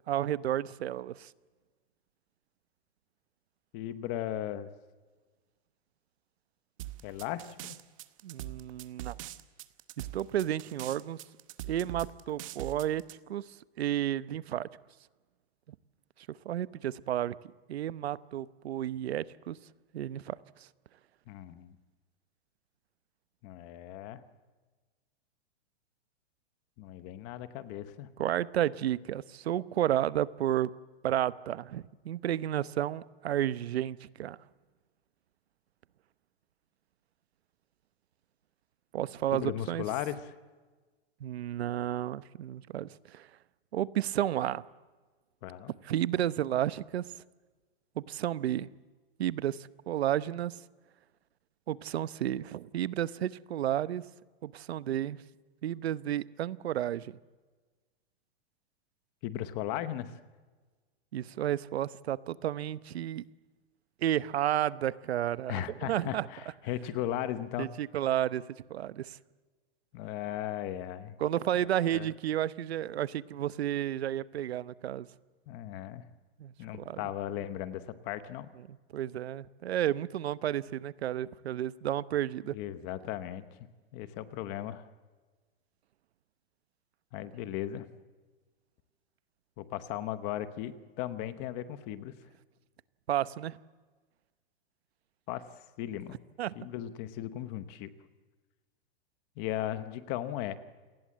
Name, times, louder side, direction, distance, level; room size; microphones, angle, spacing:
voice 1, 0.1-1.3 8.2-9.2 10.0-11.2 11.7-13.0 13.3-13.4 13.8-14.7 16.4-17.3 17.7-19.6 19.9-20.4 28.2-30.7 31.0-34.4 38.9-39.8 41.2-43.3 43.7-44.6 45.8-47.1 48.0-48.7 49.2-50.6 51.7-54.0 54.4-55.2 55.6-57.1 61.1-63.2 64.0-66.3 67.6-68.4 68.7-69.2 71.2-75.1 76.4-76.5 76.8-77.0 78.9-82.5 93.1-93.6 96.4-96.6, right 11 dB, 80° right, 1.0 m, -32 dB
voice 2, 3.7-4.7 7.0-7.8 21.3-21.8 23.4-24.2 26.8-28.1 39.3-40.3 45.4-45.7 59.2-60.1 65.5-67.7 69.9-71.2 71.9-72.1 75.5-76.0 76.6-78.5 82.5-83.4 83.9-84.8 87.1-87.9 89.6-92.1 95.3-95.4 95.8-96.2 96.5-97.9 99.4-100.6, left 12 dB, 20° left, 0.9 m, -37 dB
sound 1, 6.8-13.1, right 14 dB, 35° right, 0.9 m, -42 dB
28.5 x 20.0 x 7.5 m
supercardioid pair, 180°, 31 cm